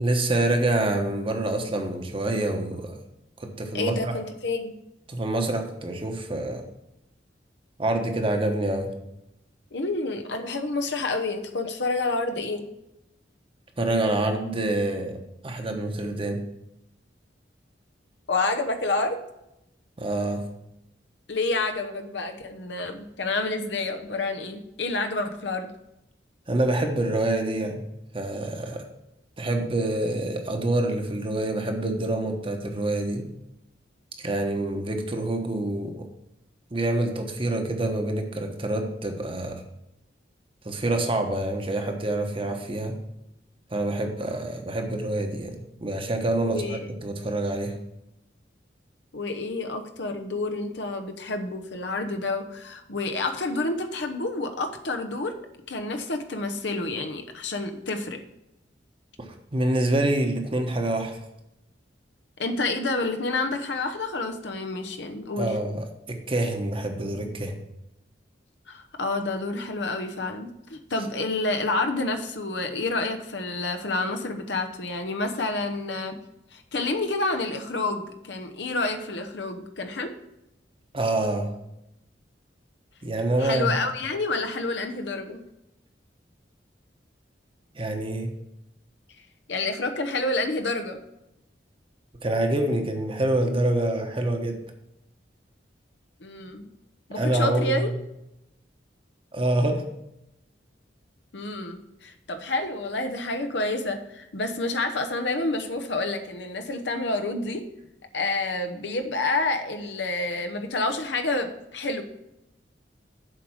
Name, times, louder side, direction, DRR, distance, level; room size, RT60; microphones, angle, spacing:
voice 1, 0.0-3.0 3.4-4.1 5.1-6.6 7.8-8.9 13.8-15.2 15.4-16.4 20.0-20.5 26.5-27.8 28.1-28.8 29.4-33.2 34.2-36.0 36.7-39.5 40.6-42.9 43.7-45.5 45.8-47.7 59.5-61.1 65.4-67.5 80.9-81.5 83.0-83.7 87.7-88.3 92.2-94.6 97.1-98.0 99.3-99.8, right 1 dB, 30° right, 4 dB, 1.1 m, -26 dB
voice 2, 3.7-4.8 9.7-12.7 18.3-19.2 21.3-25.7 46.4-46.9 49.1-55.3 55.7-58.2 62.4-65.5 68.7-76.2 76.5-80.1 83.4-85.4 89.5-91.0 96.2-96.7 97.1-97.9 101.3-107.6 108.1-112.0, left 2 dB, 75° left, 5 dB, 1.0 m, -29 dB
7.6 x 5.0 x 6.3 m, 0.88 s
head